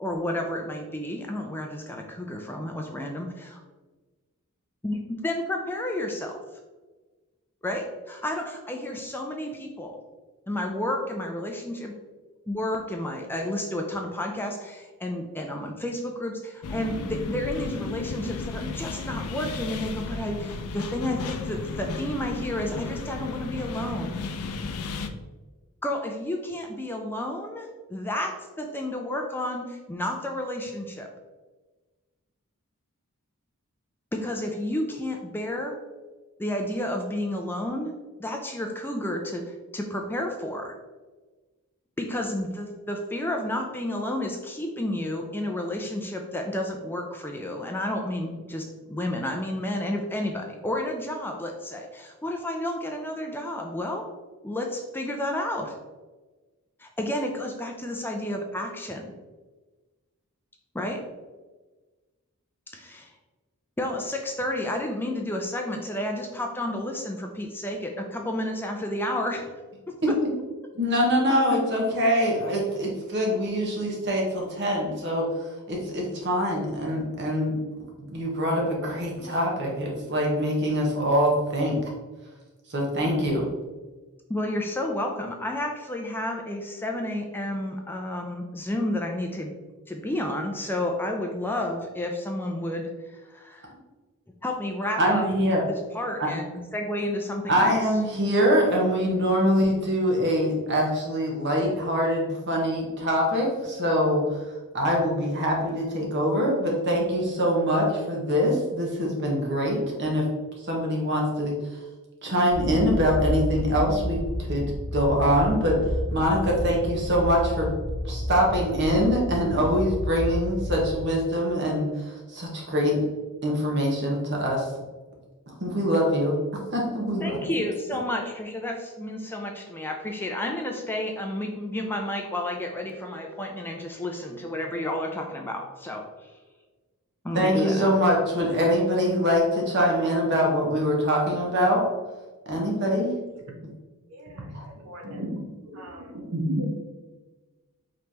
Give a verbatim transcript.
or whatever it might be. I don't know where I just got a cougar from, that was random. Y then prepare yourself, right? I don't I hear so many people in my work, in my relationship work, in my I listen to a ton of podcasts, and and I'm on Facebook groups, and they they're in these relationships that are just not working, and they go, "But I the thing I think the the theme I hear is, I just I don't wanna be alone." Girl, if you can't be alone, that's the thing to work on, not the relationship. Because if you can't bear the idea of being alone, that's your cougar to to prepare for. Because the the fear of not being alone is keeping you in a relationship that doesn't work for you, and I don't mean just women, I mean men, any anybody, or in a job, let's say. "What if I don't get another job?" Well, let's figure that out. Again, it goes back to this idea of action. Right? Y'all, it's six thirty. I didn't mean to do a segment today. I just popped on to listen for Pete's sake at a couple minutes after the hour. No, no, no, it's okay. It's it's good. We usually stay till ten, so it's it's fine. And and you brought up a great topic. It's like making us all think. So thank you. Well, you're so welcome. I actually have a seven a.m. um, Zoom that I need to to be on, so I would love if someone would help me wrap I'm up here. this part I, and segue into something I else. am here, and we normally do a actually light-hearted, funny topic, so I will be happy to take over. But thank you so much for this. This has been great, and if somebody wants to chime in about anything else, we could go on. But Monica, thank you so much for stopping in and always bringing such wisdom and such great information to us. We love you. we Thank love you, you so much, Trisha. That means so much to me. I appreciate it. I'm going to stay um, mute my mic while I get ready for my appointment and just listen to whatever y'all are talking about. So I'm Thank you so much. Would anybody like to chime in about what we were talking about? Anybody? Yeah, more than um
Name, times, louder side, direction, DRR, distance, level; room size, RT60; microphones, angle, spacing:
voice 1, 0.0-3.6 4.8-6.3 7.6-10.0 10.5-11.9 12.5-24.2 25.8-31.1 34.1-35.7 36.4-37.9 38.2-39.4 39.7-40.8 42.0-54.0 54.4-55.7 56.8-59.1 60.7-61.0 62.7-63.1 63.8-69.4 71.5-71.6 84.3-89.5 89.9-93.7 94.4-95.2 95.7-97.8 127.2-136.3 137.2-137.9, left 1 dB, 10° left, 2 dB, 0.4 m, -31 dB
sound 1, 16.6-25.1, left 4 dB, 85° left, 0.4 m, -34 dB
voice 2, 70.7-75.3 75.7-77.6 78.0-81.8 82.7-83.4 95.0-95.6 96.2-96.3 97.5-104.4 104.7-110.2 110.6-111.6 112.2-114.2 114.5-115.8 116.1-117.7 118.1-123.0 123.4-124.7 125.5-126.4 126.7-127.4 137.3-141.8 142.5-143.2 144.5-144.6, equal, 55° right, -1 dB, 1.2 m, -24 dB
sound 2, 112.5-121.0, left 1 dB, 20° right, 1.5 m, -31 dB
voice 3, 144.2-144.5 144.9-145.4 146.3-146.6, right 1 dB, 75° right, 1 dB, 0.8 m, -30 dB
5.1 x 3.2 x 2.9 m, 1.2 s
head